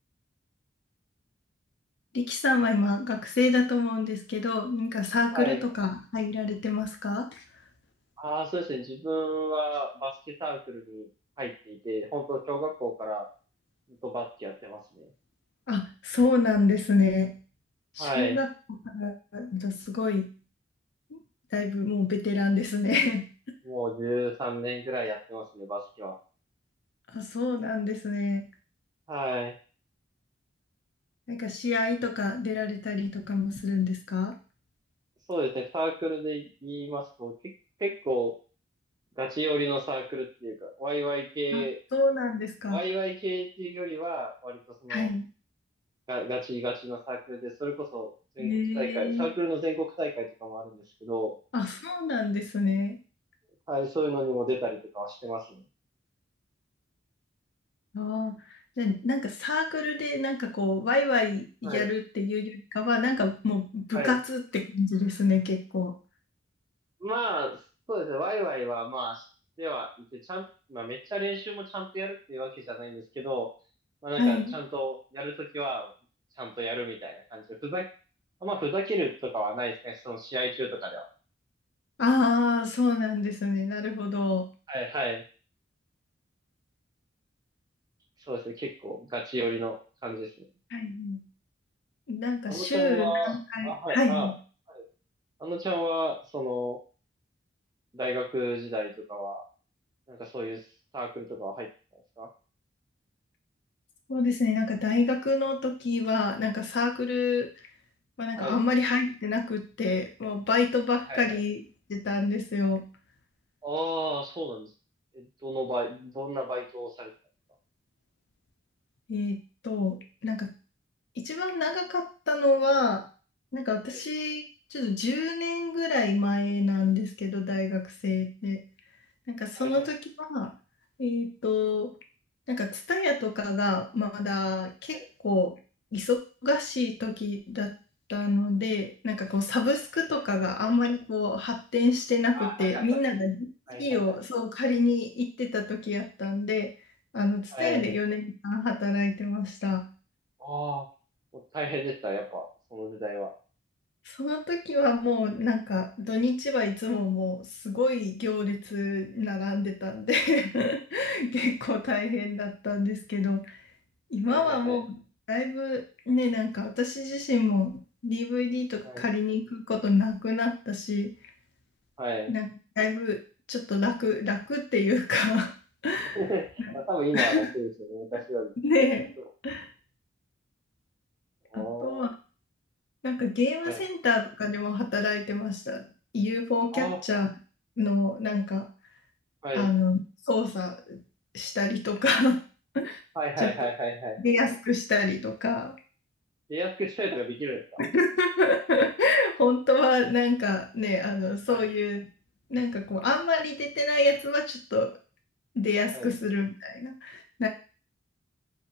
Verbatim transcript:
リキさんは今学生だと思うんですけど、何かサークルとはい。か入られてますか？ああ、そうですね。自分はバスケサークルに入っていて、本当小学校からずっとバスケやってますね。あ、そうなんですね。小はい。学校からだすごい、だいぶもうベテランですね。もうじゅうさんねんぐらいやってますね、バスケは。あ、そうなんですね。はい。なんか試合とか出られたりとかもするんですか？そうですね。サークルで言いますと、け、結構ガチ寄りのサークルっていうか、ワイワイ あ、系、そうなんですか。ワイワイ 系っていうよりは、割とその、はい。ガガチガチのサークルで、それこそ全国大会、サークルええ、の全国大会とかもあるんですけど、あ、そうなんですね。はい、そういうのにも出たりとかはしてますね。ああ、で、なんかサークルでなんかこう、ワイワイはい。やるっていうよりかは、なんかもう部はい。活って感じですね、結構。まあ、そうですね。ワイワイはまあ、知ってはいて、ちゃん、まあめっちゃ練習もちゃんとやるっていうわけじゃないんですけど、まあなんかちゃはい。んとやるときはちゃんとやるみたいな感じで、ふざ、まあふざけるとかはないですね。その試合中とかでは。ああ、そうなんですね。なるほど。はいはい。そうですね。結構ガチ寄りの感じですね。はい。なんかあのちゃん週何は、あ、回、はい、あ、はい。はい。あのちゃんは、その、大学時代とかは、なんかそういうサークルとかは入ってたんですか？そうですね。なんか大学の時は、なんかサークルはなんかあんはい。まり入ってなくって、もうバイトばっかはいはい。りしてたんですよ。ああ、そうなんです。え、どのバイ、どんなバイトをされてたんですか？えーっと、なんか一番長かったのは、なんかはい。私、ちょっとじゅうねんぐらい前なんですけど、大学生で。なんかそのはいはい。時は、えーっと、なんか ツタヤ とかがまだ結構忙しい時だったので、なんかこうサブスクとかがあんまりこう発展してなくあ、なて、かった。みんなが はいは ディーブイディー いはい。をそう借りに行ってた時やったんで、あの、ツタヤではい。よねんかん働いてました。ああ、もう大変でした、やっぱ、その時代は。その時はもうなんか土日はいつももうすごい行列並んでたんで結構大変だったんですけど、はい今はもうはいはい。だいぶね、なんか私自身も ディーブイディー とかはい。借りに行くことなくなったし、はい。なんかだいぶちょっと楽、楽っていうかまあ、多分今は楽ですよね、昔より。きっね、と。あとあはなんかゲーあ、ムはい。センターとかでも働いてました。ユーフォー キャッあチャーのなんか、あ、はい。あの、操作したりとかはいちょっとはいはいはいはい。出やすくしたりとか、契約したりとかできるんですか？本当はなんかね、あの、はい。そういう、なんかこう、あんまり出てないやつはちょっと出やすくはい。するみたいな。な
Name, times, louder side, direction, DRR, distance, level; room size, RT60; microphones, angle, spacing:
voice 1, 2.1-7.3 15.7-17.4 18.0-20.3 21.1-21.2 21.5-23.3 27.1-28.5 31.3-34.3 41.5-41.6 41.9-42.8 44.9-45.3 48.4-49.3 51.5-53.0 57.9-58.4 58.8-66.0 74.2-74.5 82.0-84.5 90.7-91.3 92.1-94.4 104.1-107.5 108.2-111.6 111.9-112.9 119.1-120.5 121.2-123.0 123.5-124.4 124.7-128.6 129.3-130.0 130.3-130.5 131.0-131.9 132.5-135.0 135.2-135.6 135.9-137.8 138.1-143.5 143.8-146.7 147.1-149.9 154.1-163.5 164.1-164.9 165.3-171.1 172.3-172.5 172.8-173.2 173.5-175.5 175.8-176.2 177.1-177.5 178.6-179.1 179.4-179.7 181.5-182.1 183.0-185.9 186.1-187.3 187.8-188.7 189.5-190.0 190.3-191.0 191.3-192.4 192.7-193.0 193.4-193.5 194.2-195.7 197.8-202.1 202.5-204.9 205.6-207.5, left 3 dB, 65° left, 5 dB, 0.5 m, -27 dB
voice 2, 5.3-5.6 8.2-10.1 10.4-11.1 11.4-13.3 14.0-15.1 18.0-18.4 23.7-26.1 29.1-29.5 35.3-37.3 37.8-38.3 39.2-41.8 42.7-45.1 46.1-48.1 48.4-48.5 48.7-51.4 53.7-55.6 61.6-61.9 63.9-64.2 67.0-67.6 67.9-69.2 69.6-70.4 70.7-73.5 74.0-75.9 76.4-77.9 78.4-81.0 84.7-85.2 88.3-89.8 90.0-90.3 92.5-93.3 93.6-94.3 94.7-94.9 95.4-96.8 97.9-99.4 100.1-100.6 100.9-101.7 102.2-102.3 108.4-108.6 111.1-111.4 113.6-114.7 115.1-117.1 123.9-124.0 129.6-129.8 134.9-135.1 140.1-140.2 142.3-142.9 143.2-143.3 143.7-144.2 147.5-147.9 150.4-150.9 151.3-153.3 164.3-164.8 168.8-169.1 172.0-172.3 176.1-176.5 176.7-178.5 181.5-182.1 183.7-183.8 186.7-187.0 189.4-189.7 193.2-194.2 196.5-197.6 201.5-201.6 205.9-206.1, right 1 dB, 20° right, 2 dB, 0.4 m, -32 dB
2.6 x 2.4 x 2.8 m, 0.36 s
head